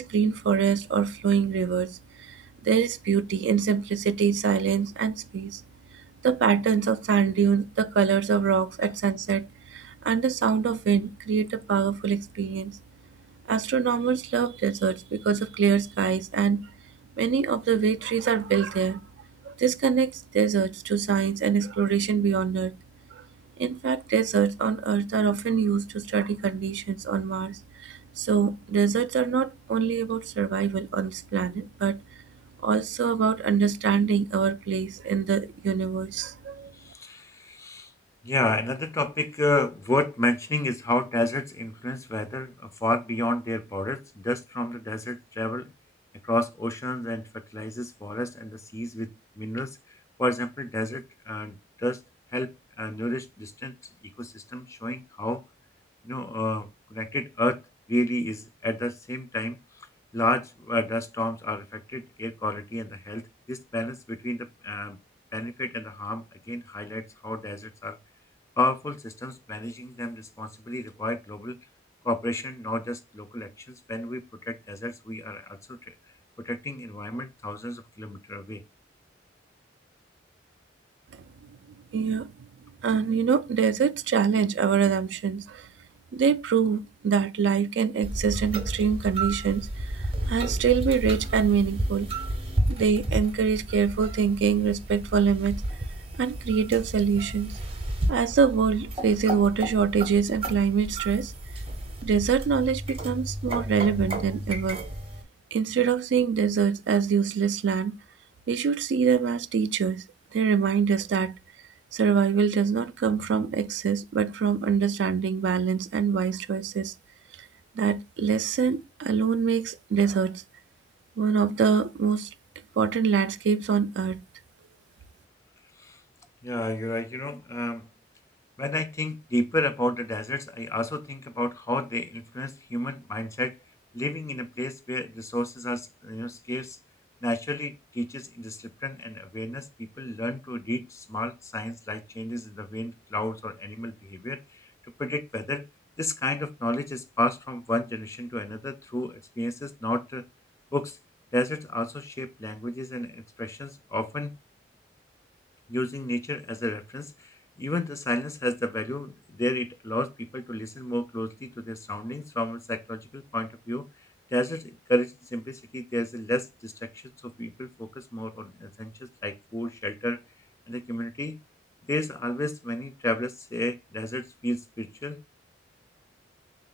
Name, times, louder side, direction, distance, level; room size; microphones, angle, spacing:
voice 1, 0.0-5.6 6.2-12.8 13.5-16.6 17.2-19.0 19.4-22.8 23.1-23.2 23.6-32.0 32.6-36.7 81.9-82.3 82.8-85.7 86.1-92.1 92.7-95.6 96.2-97.5 98.1-101.3 102.0-104.8 105.5-108.0 108.5-110.0 110.3-111.4 111.9-116.9 117.8-120.4 121.2-122.3 122.8-124.2, right 6 dB, 75° right, 0.3 m, -24 dB
voice 2, 36.7-37.9 38.2-45.7 46.2-52.0 52.3-53.7 54.2-55.4 56.0-57.6 57.9-59.9 60.1-65.0 65.3-68.0 68.6-71.6 72.0-76.0 76.4-78.6 125.8-126.0 126.4-127.9 128.6-133.6 133.9-136.8 137.2-144.7 145.0-145.7 146.0-150.2 150.7-151.0 151.3-154.3 155.7-163.9 164.3-170.2 170.7-171.4 171.9-175.2, left 1 dB, 15° left, 0.3 m, -31 dB
sound 1, 88.0-105.2, right 1 dB, 30° right, 0.6 m, -32 dB
3.5 x 2.4 x 3.8 m
head